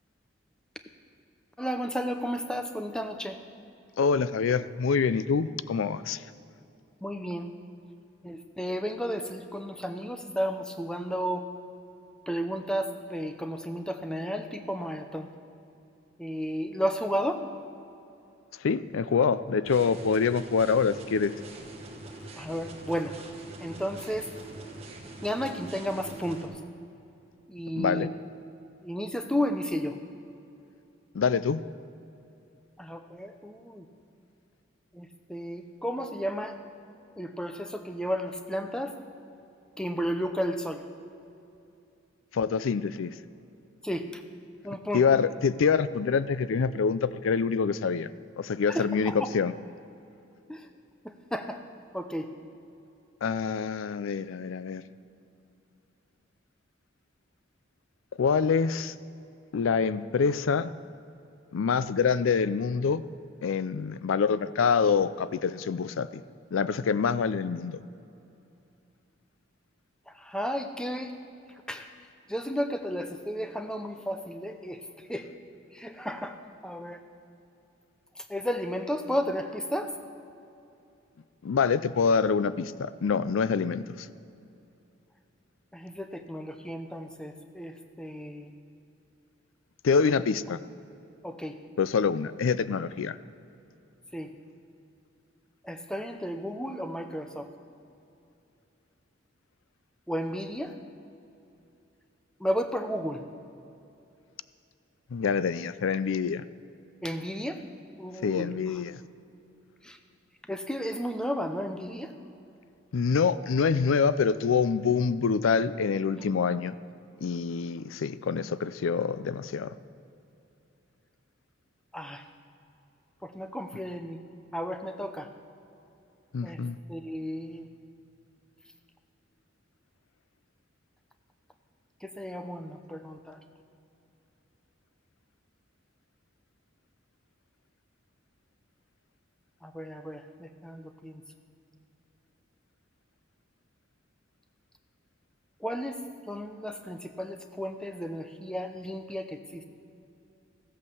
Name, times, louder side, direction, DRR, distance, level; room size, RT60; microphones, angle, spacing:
voice 1, 1.6-3.4 7.0-7.5 8.2-11.5 12.3-15.3 16.2-17.4 22.4-23.2 23.6-24.3 25.2-26.5 27.5-28.2 28.8-30.0 32.8-33.8 34.9-36.6 37.2-39.0 39.8-40.8 43.8-44.2 44.6-45.0 48.7-49.3 50.5-50.7 51.0-51.6 51.9-52.3 70.1-71.1 71.7-71.9 72.3-74.8 75.1-75.3 75.7-77.0 78.2-79.9 85.7-88.5 90.1-90.2 91.2-91.6 94.1-94.3 95.6-97.5 100.1-100.7 102.4-103.2 107.0-107.6 108.0-108.5 109.8-110.0 110.5-112.1 121.9-122.2 123.2-124.2 124.5-125.3 126.4-126.6 126.9-127.7 132.0-133.4 139.6-141.2 145.6-146.0 146.3-149.6, equal, 5° left, 6 dB, 0.7 m, -33 dB
voice 2, 4.0-6.2 18.6-21.3 27.8-28.1 31.1-31.6 42.3-43.1 44.9-48.1 48.4-49.5 53.2-54.8 58.2-58.9 59.5-60.7 61.5-63.0 63.4-66.2 66.5-67.8 81.4-84.1 89.8-90.6 91.8-93.2 105.1-106.4 108.2-109.0 112.9-116.7 117.2-119.7 126.3-126.8, left 5 dB, 85° left, 15 dB, 0.4 m, -26 dB
sound 1, 19.7-26.5, right 2 dB, 30° right, 1.3 m, -44 dB
15.5 x 8.3 x 7.0 m, 2.8 s
head